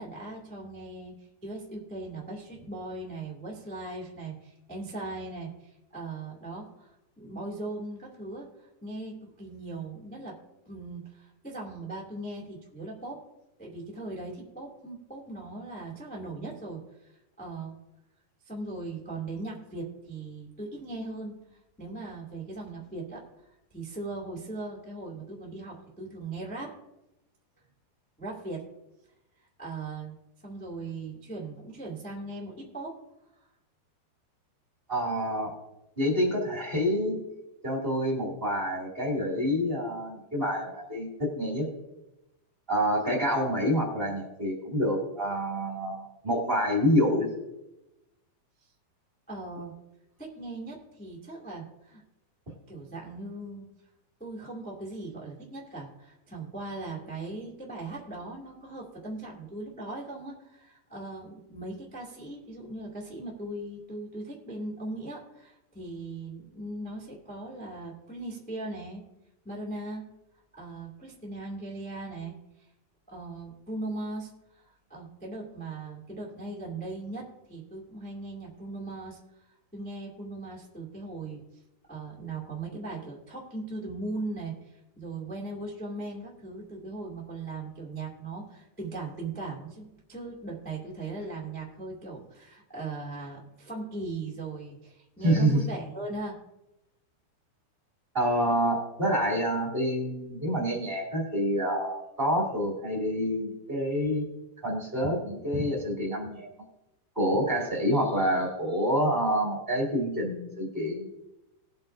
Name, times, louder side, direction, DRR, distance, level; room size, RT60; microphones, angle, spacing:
voice 1, 0.0-10.4 10.6-13.2 13.6-17.7 18.4-23.2 23.7-26.7 28.2-28.6 29.6-30.1 30.4-32.9 49.3-49.7 50.2-52.0 52.7-53.6 54.2-69.0 69.4-70.0 70.6-72.4 73.1-81.4 81.9-96.4, right 2 dB, 5° left, -4 dB, 1.0 m, -39 dB
voice 2, 34.9-35.5 36.0-37.2 37.6-41.6 42.7-47.3 95.2-95.6 98.1-104.2 104.6-106.5 107.2-111.1, equal, 20° right, -1 dB, 1.8 m, -27 dB
20.0 x 8.3 x 2.6 m, 0.93 s
omnidirectional pair, 4.6 m